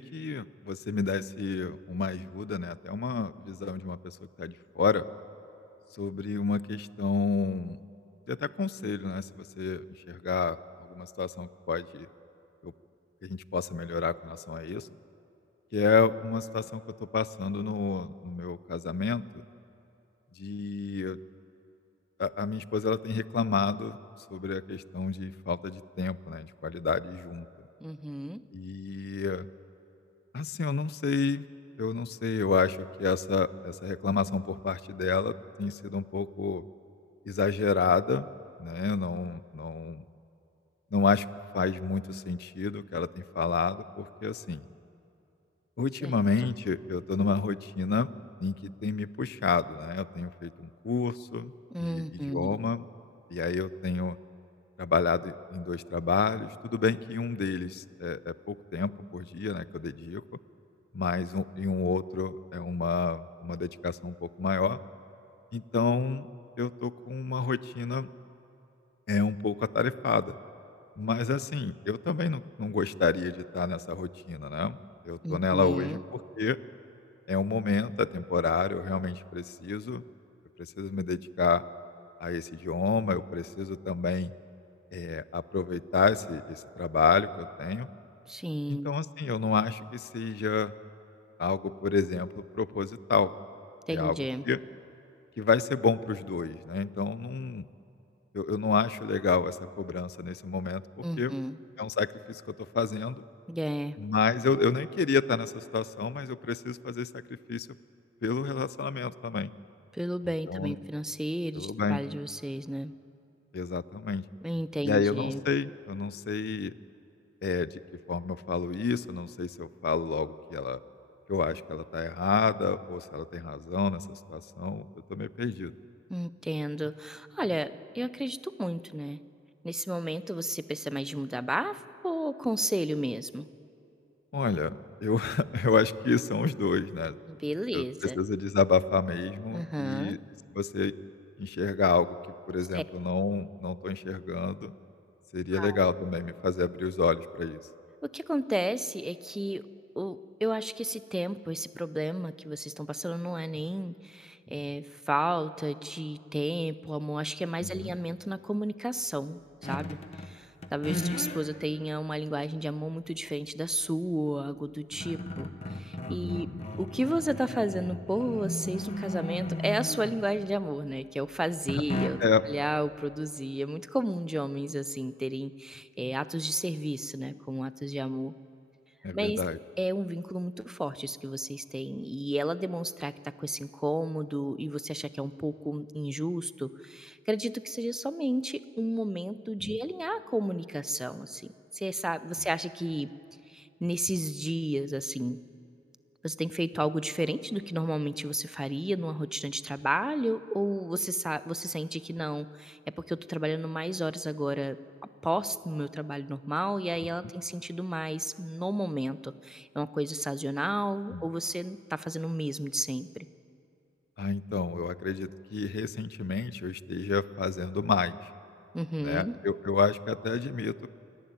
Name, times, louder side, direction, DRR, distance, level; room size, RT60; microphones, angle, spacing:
voice 1, 0.0-5.1 6.0-7.8 8.3-10.6 10.9-12.1 12.6-12.7 13.2-14.9 15.7-19.2 20.4-21.2 22.2-24.0 24.3-27.5 28.5-29.5 30.3-31.4 31.8-36.6 37.3-38.3 38.6-40.0 40.9-41.3 41.5-44.6 45.8-48.1 48.4-51.5 51.8-52.8 53.3-54.2 54.8-60.2 60.9-64.8 65.5-66.3 66.6-68.1 69.1-70.3 71.0-74.8 75.0-76.6 77.3-80.0 80.6-81.6 82.2-84.3 84.9-87.9 88.7-90.7 91.4-93.3 93.9-94.6 95.4-97.7 98.3-101.3 101.8-103.2 104.0-107.7 108.2-109.5 110.5-110.7 111.5-112.0 113.5-114.2 114.8-116.7 117.4-117.8 118.1-120.8 121.3-124.0 124.3-125.7 134.3-137.2 137.7-140.2 140.5-140.9 141.4-142.2 142.5-144.7 145.3-147.6 157.6-157.9 160.9-161.1 166.2-166.6 172.2-172.4 179.0-179.6 189.6-189.8 211.1-211.2 214.2-218.2 219.0-220.9, left 5 dB, 60° left, 18 dB, 0.4 m, -29 dB
voice 2, 27.8-28.4 46.0-46.1 51.7-52.6 75.2-76.0 88.3-88.9 93.9-94.4 101.0-101.6 103.5-104.0 109.9-112.9 114.4-115.4 126.1-129.2 129.6-133.5 137.3-138.2 139.5-140.2 142.7-142.8 145.5-145.8 148.0-149.6 150.0-160.0 160.3-166.5 166.8-172.2 172.5-178.3 179.1-179.4 179.8-183.1 183.4-193.1 193.5-195.4 196.2-202.8 203.1-204.8 205.2-213.3 218.7-219.4, equal, 5° right, 14 dB, 0.4 m, -32 dB
sound 1, 159.6-160.3 160.6-161.4 162.1-162.2 164.3-164.4 164.7-170.4 171.7-172.5, left 1 dB, 35° left, 0.9 m, -35 dB
27.5 x 11.0 x 9.3 m, 2.7 s
head